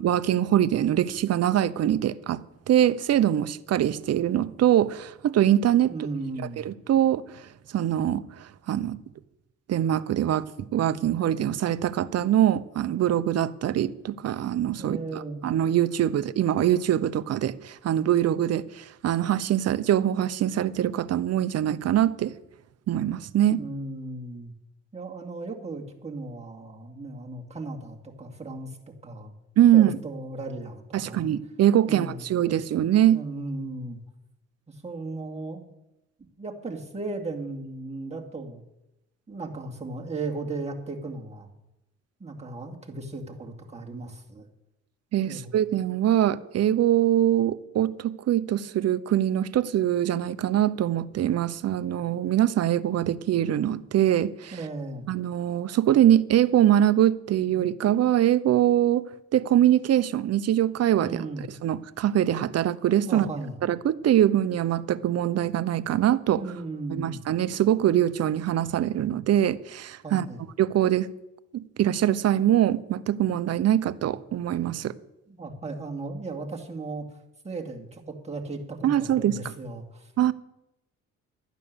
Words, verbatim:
ワーキングホリデーの歴史が長い国であって、制度もしっかりしているのと、あとインターネットで調べると、そのあのデンマークでワーキ、ワーキングホリデーをされた方の、あのブログだったりとか、あのそういったあの YouTube で、今は YouTube とかであの Vlog であの発信され、情報発信されてる方も多いんじゃないかなって思いますうね。ん。いや、あの、よく聞くのは、ね、あの、カナダとかフランスとか、うオースん、トラリアと確かか、に英語圏はね、強いですようね。ん、その、やっぱりスウェーデンだと、なんかその英語でやっていくのは、なんか厳しいところとかあります？えースウェーデンは英語を得意とする国の一つじゃないかなと思っています。あの、皆さん英語ができるので、ええあの、そこでに英語を学ぶっていうよりかは、英語でコミュニケーション、日常会話うであったり、そん。のカフェで働く、レスあ、トランではい。働くっていう分には全く問題がないかなとう思いましん。たね。すごく流暢に話されるので、はいはい。あの、旅行でいらっしゃる際も全く問題ないかと思います。あ、はい。あの、いや、私もスウェーデンちょこっとだけ行ったこああ、とあるんでそうですか。すよ。あ、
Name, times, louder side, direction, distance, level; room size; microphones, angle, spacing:
voice 1, 0.0-2.4 2.7-5.9 6.6-7.4 7.7-9.0 9.7-10.5 10.7-22.3 22.9-23.6 29.6-30.0 30.9-33.2 45.1-54.5 55.1-59.0 59.3-61.3 61.6-63.3 63.6-66.4 66.9-70.3 70.6-71.1 71.5-75.0 78.8-79.4 80.2-80.3, right 11 dB, 55° right, 0.7 m, -23 dB
voice 2, 5.9-6.6 14.8-15.4 23.6-24.5 24.9-28.8 29.0-29.3 29.7-31.3 31.9-32.6 33.1-34.0 34.7-35.6 36.4-38.6 39.3-41.5 42.2-44.5 45.2-45.5 54.5-55.1 61.0-61.4 63.1-63.5 66.3-67.2 70.0-70.5 75.3-77.2 77.4-80.3, right 2 dB, 20° right, 2.3 m, -36 dB
12.5 x 9.3 x 6.8 m
cardioid pair, 90°, 30 cm